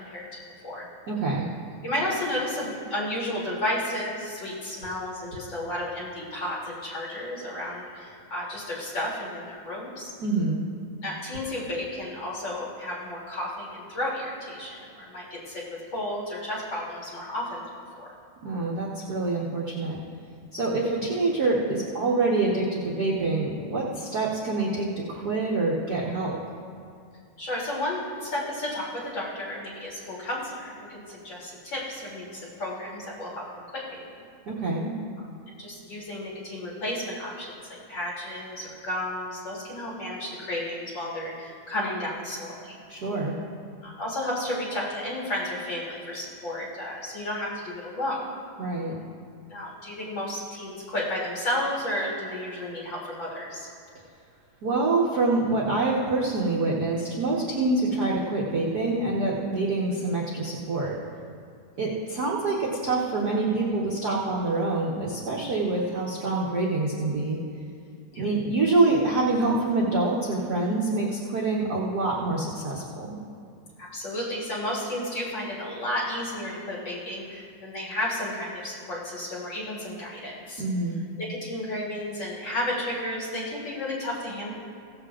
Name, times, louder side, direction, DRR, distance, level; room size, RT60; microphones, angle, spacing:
voice 1, 0.1-0.9 1.8-10.1 11.0-15.6 15.9-18.1 27.4-34.0 35.2-37.5 37.9-42.8 43.8-48.3 49.5-53.7 61.7-61.8 68.1-68.3 73.8-80.6 81.2-84.5, left 1 dB, 35° left, -6 dB, 3.4 m, -32 dB
voice 2, 1.1-1.5 10.2-10.6 18.4-20.0 20.5-26.4 34.5-34.9 42.9-43.3 48.6-48.9 54.6-61.0 61.8-67.4 68.2-73.2 80.6-81.0, right 3 dB, 70° right, -5 dB, 0.9 m, -26 dB
16.5 x 14.0 x 2.5 m, 2.4 s
omnidirectional pair, 3.6 m